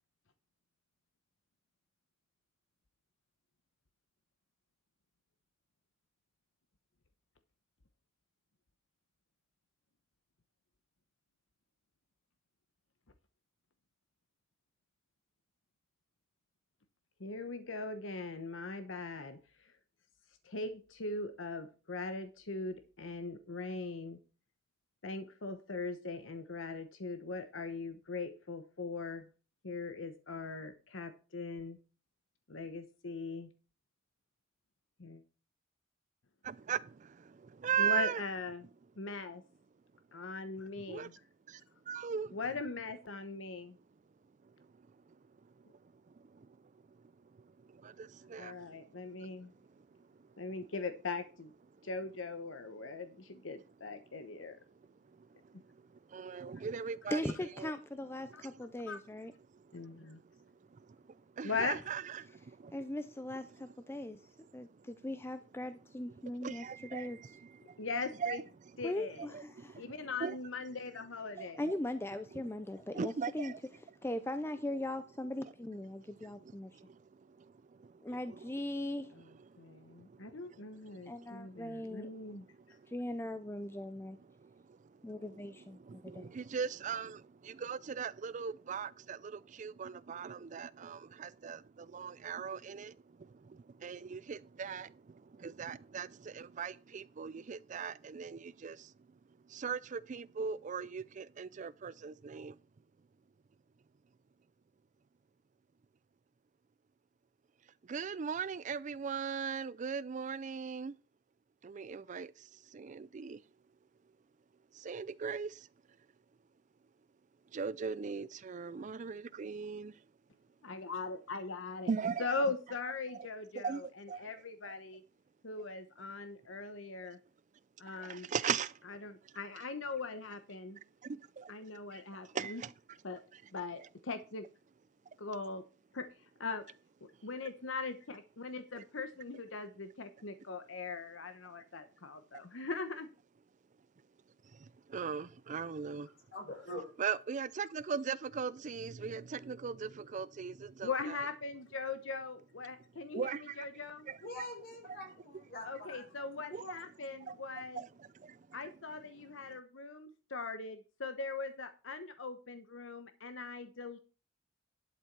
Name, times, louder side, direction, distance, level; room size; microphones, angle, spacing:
voice 1, 17.2-19.4 20.4-24.2 25.0-29.3 29.6-31.8 32.5-33.5 35.0-35.2 37.8-38.6 39.0-39.4 40.1-41.1 42.3-43.8 48.4-49.5 50.4-51.5 51.8-54.6 58.3-58.4 58.9-59.0 59.7-60.2 61.4-61.8 67.8-68.4 68.8-69.2 69.8-71.6 79.1-79.2 79.6-82.4 120.7-121.9 122.2-125.0 125.4-127.2 127.8-128.3 129.0-130.8 131.5-132.6 133.0-133.2 133.5-134.5 135.2-135.6 135.9-136.1 136.4-136.6 137.2-143.1 150.8-154.1 155.6-157.8 158.5-164.0, left 3 dB, 85° left, 1.0 m, -40 dB
voice 2, 36.4-38.2 40.9-41.1 41.5-42.4 44.4-45.2 45.4-50.6 51.8-51.9 54.7-57.7 58.2-58.6 59.5-62.9 63.9-64.1 64.5-64.9 66.2-68.4 69.2-70.4 71.4-71.8 72.9-73.6 76.1-78.4 79.5-82.9 84.1-99.2 99.4-102.6 107.8-110.9 111.6-113.4 114.7-115.7 117.5-120.0 121.9-122.4 123.1-123.3 123.5-124.3 124.7-124.8 127.8-128.8 129.2-129.4 131.0-131.5 131.9-132.7 133.3-133.4 133.8-133.9 138.7-138.8 144.4-146.1 147.0-151.3 153.1-153.7 154.1-154.2 154.9-155.0 156.5-156.7 156.9-158.7 159.5-159.6, right 6 dB, 40° right, 0.4 m, -40 dB
voice 3, 57.1-59.3 62.7-66.7 66.9-67.2 68.8-69.8 71.6-73.5 74.0-76.7 78.0-79.1 81.1-82.1 82.9-84.2 85.0-86.3, left 1 dB, 15° left, 0.5 m, -39 dB
voice 4, 146.3-146.9 154.2-156.1, left 1 dB, 55° left, 4.9 m, -44 dB
11.5 x 6.8 x 4.7 m
head